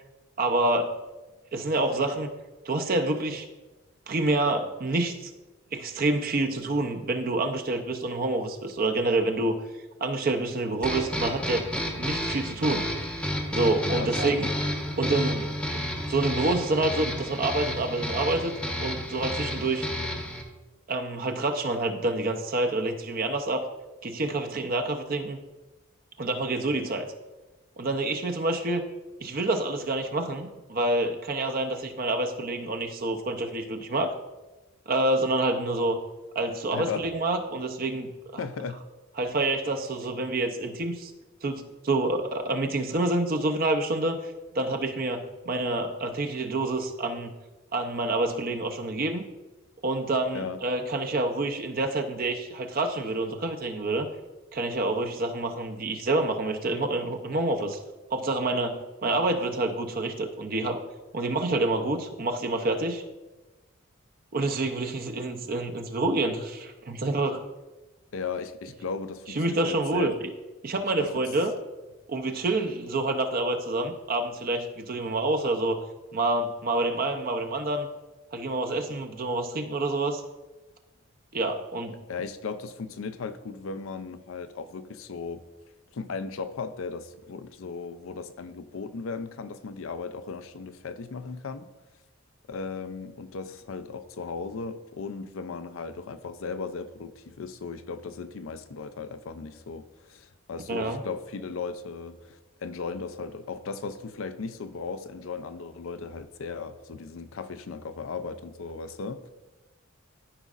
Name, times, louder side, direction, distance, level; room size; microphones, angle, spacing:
voice 1, 0.4-0.9 1.5-2.3 2.6-3.5 4.1-5.3 5.7-9.5 10.0-11.7 12.0-12.9 13.5-14.5 15.0-15.5 15.7-15.8 16.1-18.5 18.8-19.8 20.9-23.7 24.0-25.4 26.2-27.1 27.8-28.8 29.2-34.2 34.9-36.0 36.3-38.1 39.2-41.1 41.4-47.3 47.7-49.2 49.8-54.1 54.5-57.8 58.1-60.8 61.1-63.0 64.3-67.4 69.4-70.1 70.6-71.5 72.1-75.8 76.1-77.9 78.3-80.2 81.3-82.0 100.7-101.0, right 2 dB, 45° right, 0.6 m, -27 dB
sound 1, 10.8-20.4, equal, 5° left, 0.8 m, -31 dB
voice 2, 13.8-14.5 36.7-37.1 38.4-38.8 50.3-50.6 68.1-70.2 71.0-71.2 82.1-85.4 85.9-91.7 92.5-99.8 100.1-109.3, left 4 dB, 80° left, 0.5 m, -36 dB
13.0 x 5.1 x 2.4 m
head